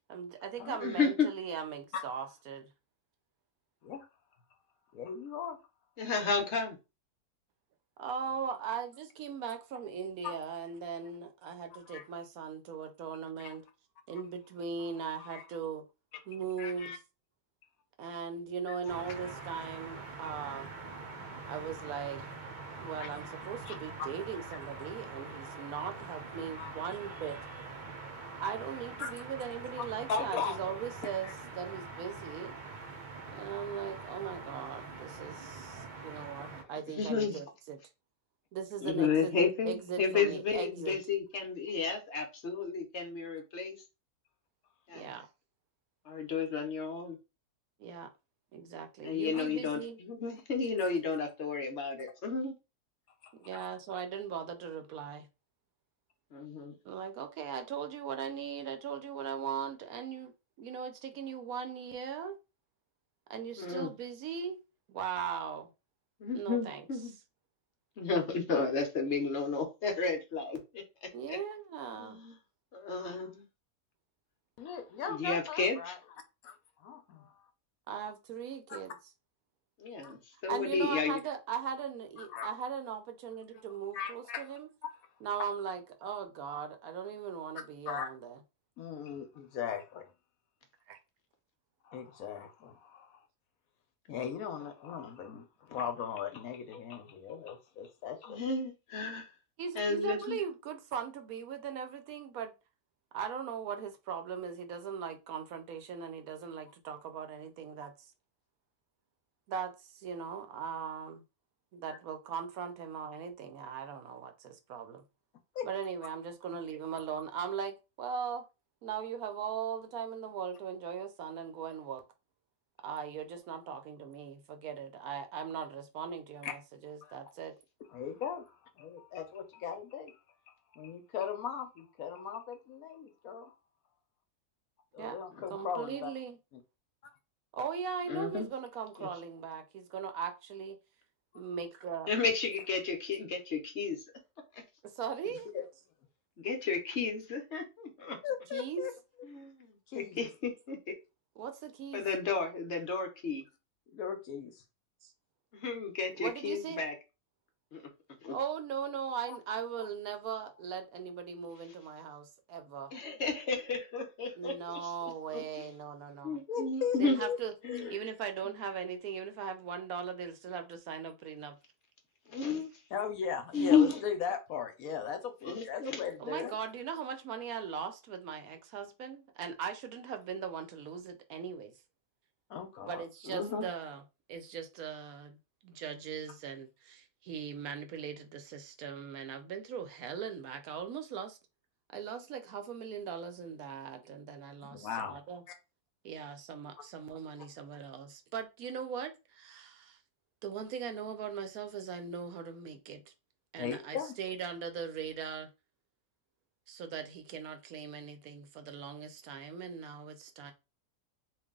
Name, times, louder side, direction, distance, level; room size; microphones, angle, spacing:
voice 1, 0.1-2.7 8.0-13.6 14.1-15.9 16.3-17.0 18.0-20.7 21.5-22.2 22.8-27.4 28.4-32.5 33.3-37.8 38.5-39.4 39.6-41.0 44.9-45.3 47.8-48.1 48.5-50.0 53.4-55.3 56.8-60.3 60.6-62.4 63.3-64.6 64.9-65.7 66.3-66.8 71.1-72.2 77.9-78.9 80.5-84.7 85.2-88.4 90.9-91.0 99.6-102.5 103.1-108.1 109.5-111.2 111.7-115.0 115.6-118.5 118.8-122.0 122.8-127.5 135.0-135.2 135.5-136.4 137.5-140.8 141.3-142.1 144.8-145.5 148.5-148.9 151.4-152.1 155.0-155.1 156.1-156.8 158.3-162.9 164.4-166.4 167.0-167.5 167.9-171.5 176.2-181.7 182.8-184.0 184.3-185.4 185.6-191.4 191.9-195.4 196.0-200.0 200.4-203.1 203.5-205.5 206.7-210.5, right 7 dB, 75° right, 1.1 m, -39 dB
voice 2, 0.8-1.3 6.0-6.8 36.9-37.4 38.8-43.8 44.9-45.1 46.0-47.2 49.0-52.5 56.3-56.7 63.6-63.9 66.2-67.1 68.0-71.4 72.0-72.3 72.7-73.4 75.1-75.9 79.8-81.2 98.3-99.3 99.8-100.4 138.1-138.5 139.0-139.1 142.1-144.0 146.4-148.2 149.3-150.9 151.9-153.4 155.5-156.9 157.7-157.8 158.2-158.3 162.9-164.9 165.3-165.4 166.2-167.2 167.6-167.9 172.3-172.7 173.5-174.0 175.4-176.0 183.3-183.7, left 5 dB, 55° left, 1.0 m, -32 dB
voice 3, 4.9-5.6 10.2-10.4 11.9-12.1 13.4-13.5 14.8-14.9 15.2-15.5 16.1-16.2 16.6-17.0 23.0-23.2 23.6-24.1 26.5-26.8 29.0-29.1 30.1-30.6 31.2-31.3 36.2-36.3 49.3-49.4 50.8-50.9 53.2-53.6 74.6-76.0 76.4-77.5 78.7-78.8 80.0-80.1 82.2-82.5 83.9-84.4 84.8-84.9 87.9-88.1 88.8-90.1 91.8-93.2 94.1-98.4 115.5-115.7 126.4-126.5 127.0-127.1 127.9-130.1 130.7-133.5 134.9-136.1 145.5-145.6 148.2-148.9 149.9-150.2 153.9-154.6 159.3-159.4 166.5-167.4 167.7-168.0 172.9-176.6 182.5-183.0 194.7-195.2 203.6-204.1, left 7 dB, 75° left, 1.1 m, -38 dB
sound 1, 18.9-36.6, right 4 dB, 50° right, 0.6 m, -45 dB
3.2 x 2.5 x 3.6 m
omnidirectional pair, 1.6 m